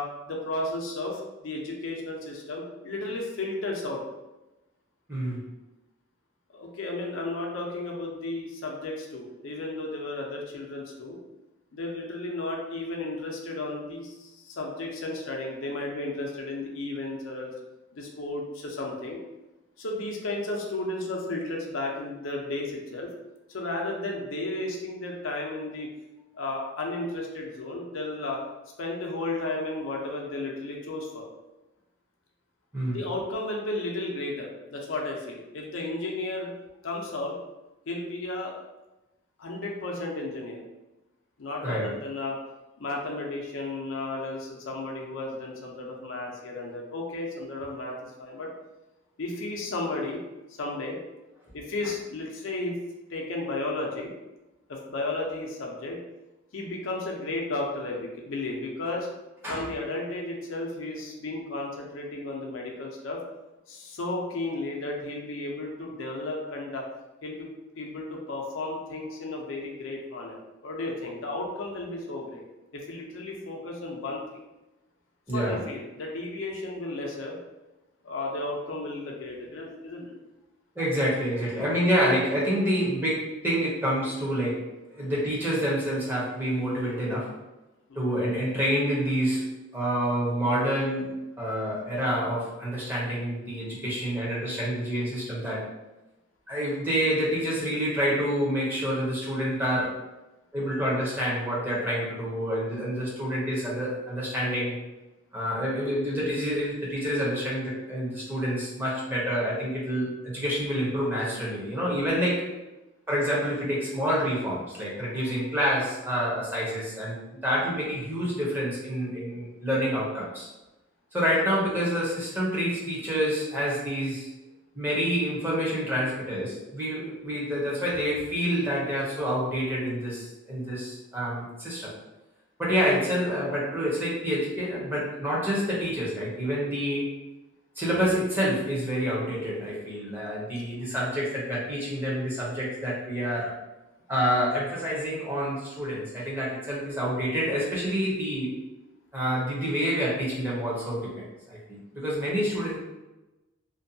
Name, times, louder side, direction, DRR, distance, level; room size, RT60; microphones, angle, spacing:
voice 1, 0.0-4.0 6.5-11.2 11.7-17.5 17.9-19.2 19.8-23.1 23.5-25.9 26.3-28.4 28.8-31.2 32.9-36.5 36.8-37.4 37.9-38.5 39.4-40.6 41.4-42.4 42.8-48.5 49.2-50.2 50.6-51.0 51.5-52.7 53.1-54.1 54.7-56.0 56.5-59.1 59.5-63.2 63.7-66.9 67.2-67.5 67.8-70.4 70.6-72.4 72.7-74.2 75.3-77.4 78.0-80.1 87.9-88.0, left 2 dB, 80° left, 0 dB, 0.5 m, -33 dB
voice 2, 75.3-75.6 80.8-87.3 87.9-89.5 89.7-95.7 96.5-100.0 100.5-104.8 105.3-112.4 113.1-120.5 121.1-124.3 124.7-131.9 132.6-137.1 137.8-143.6 144.1-148.5 149.1-152.8, equal, 10° right, -6 dB, 0.7 m, -28 dB
2.6 x 2.2 x 2.6 m, 1.0 s
head